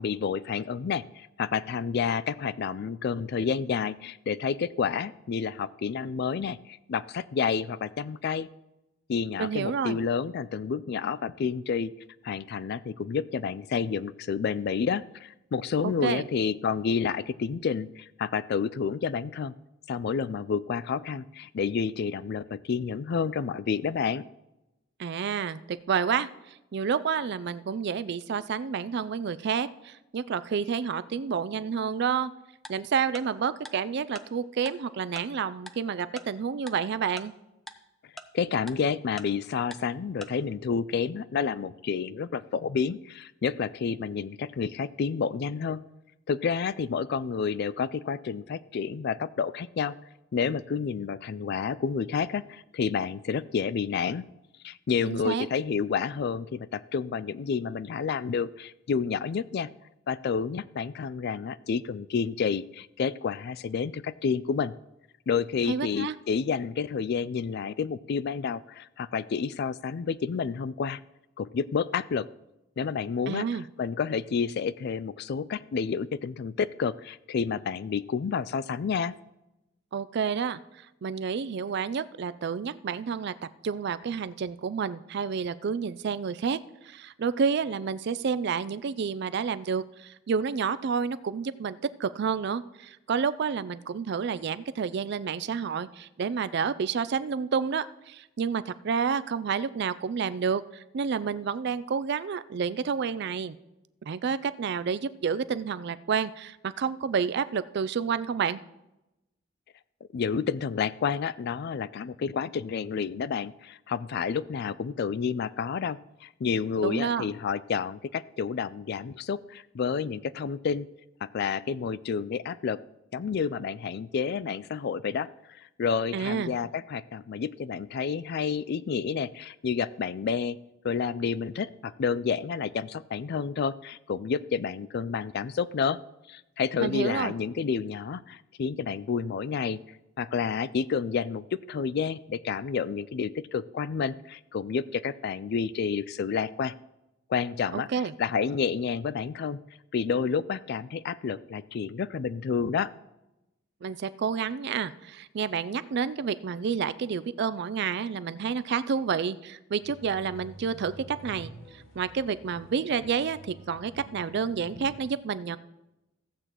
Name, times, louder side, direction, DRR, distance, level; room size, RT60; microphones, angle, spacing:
voice 1, 0.0-8.5 9.1-11.9 12.2-19.5 19.9-24.2 38.3-45.8 46.3-49.9 50.3-54.3 54.6-59.7 60.1-64.7 65.3-71.0 71.4-72.3 72.8-73.5 73.8-79.1 110.1-120.9 121.2-122.8 123.1-125.3 125.8-130.6 130.8-136.0 136.3-139.8 140.2-146.7 147.3-147.9 148.2-149.6 149.9-152.9, left 6 dB, 55° left, 18 dB, 0.3 m, -29 dB
voice 2, 9.4-10.0 16.0-16.2 25.0-32.3 32.7-37.3 55.1-55.5 65.7-66.2 73.3-73.6 79.9-80.6 81.0-83.3 83.6-86.6 86.8-103.6 104.0-108.6 116.8-117.2 126.1-126.5 136.8-137.3 147.7-148.1 153.8-165.6, right 6 dB, 55° right, 15 dB, 0.4 m, -29 dB
Tick-tock, 32.6-32.7 33.1-33.2 33.6-33.7 34.1-34.2 34.7-34.8 35.2-35.3 35.7-35.8 36.2-36.3 36.7-36.8 37.2-37.3 37.7-37.8 38.2-38.3 38.7-38.8 39.2-39.3 39.7-39.8 40.2-40.3, equal, ahead, 0.5 m, -41 dB
Versailles - Entrée dans le jardin, 159.8-164.9, right 1 dB, 70° left, 2.5 m, -48 dB
15.0 x 8.1 x 3.0 m, 0.93 s
head